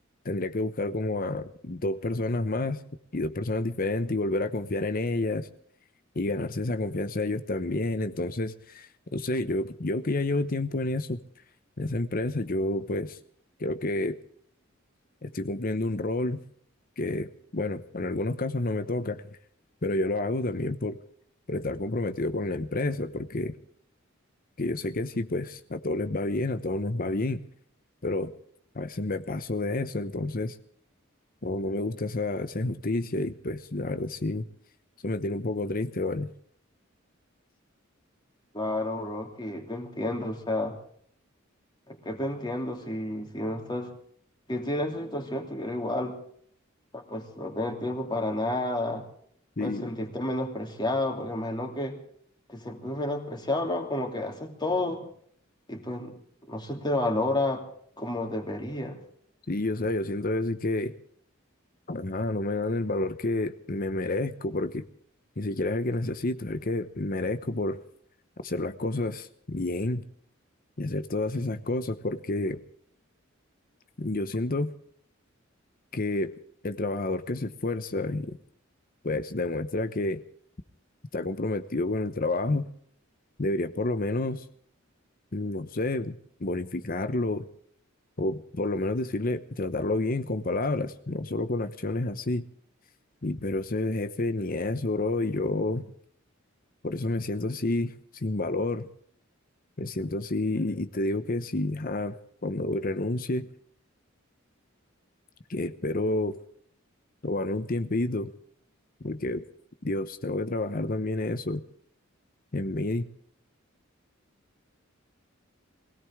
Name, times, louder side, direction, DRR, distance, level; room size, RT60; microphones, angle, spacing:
voice 1, 0.2-2.8 3.1-5.5 6.1-11.2 11.8-13.2 13.6-14.2 15.2-16.4 17.0-19.3 19.8-21.0 21.5-23.6 24.6-27.4 28.0-28.3 28.7-30.6 31.4-34.5 35.0-36.3 49.6-49.9 59.5-60.9 61.9-64.8 65.4-67.8 68.4-70.0 70.8-72.6 74.0-74.7 75.9-76.3 76.6-78.4 79.0-80.2 81.1-82.7 83.4-84.4 85.3-87.5 88.2-92.4 93.2-95.9 96.8-98.9 99.8-102.2 102.4-103.5 105.5-106.4 107.2-108.3 109.0-109.4 109.8-111.6 112.5-113.1, left 2 dB, 45° left, 11 dB, 0.9 m, -29 dB
voice 2, 38.5-40.8 41.9-43.9 44.5-46.2 46.9-49.0 49.6-52.0 52.5-55.1 55.7-56.2 56.5-57.6 58.0-59.0, left 1 dB, 20° left, 3 dB, 2.9 m, -30 dB
22.5 x 17.0 x 3.7 m, 0.63 s
head